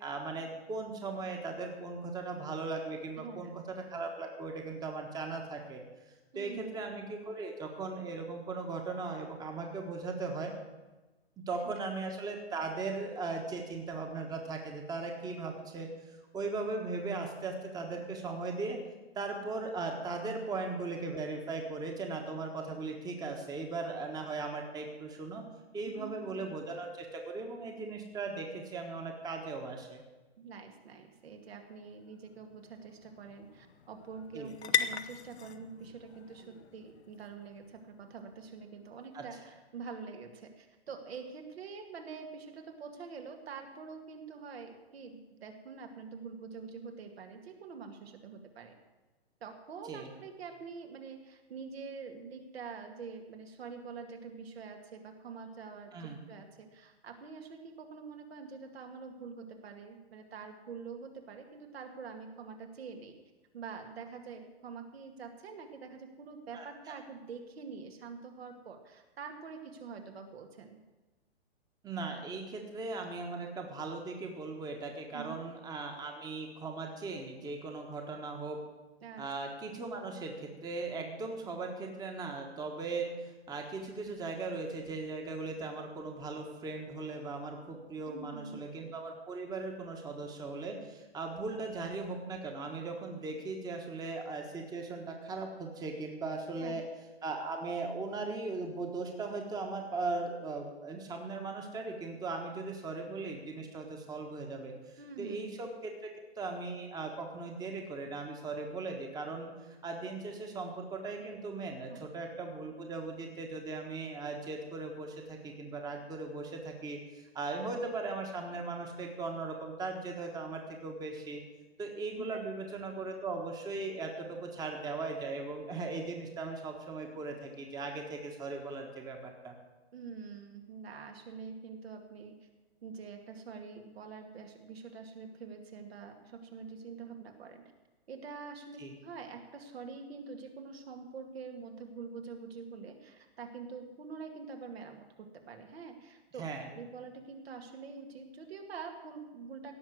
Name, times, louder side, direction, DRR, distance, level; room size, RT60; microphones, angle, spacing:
voice 1, 0.0-5.8 6.3-10.5 11.5-18.8 19.1-25.4 25.7-30.0 34.3-34.5 39.1-39.2 49.9-50.1 55.9-56.2 66.5-66.9 71.8-78.6 79.2-96.8 97.2-106.1 106.4-121.4 121.8-129.5 138.8-138.9 146.4-146.7, right 3 dB, 10° right, 3 dB, 1.4 m, -38 dB
voice 2, 3.2-3.5 6.3-6.8 11.6-11.7 25.8-26.5 30.4-48.7 49.4-63.2 63.5-70.8 75.1-75.4 79.0-79.3 88.1-88.6 96.6-96.8 105.0-105.6 111.9-112.0 117.7-117.8 122.1-122.4 129.9-132.5 132.8-137.6 138.1-149.7, right 5 dB, 65° right, 4 dB, 2.3 m, -46 dB
sound 1, 31.1-39.0, left 7 dB, 80° left, 1.0 m, -40 dB
16.5 x 6.3 x 8.0 m, 1.1 s
hypercardioid pair, 135°, 32 cm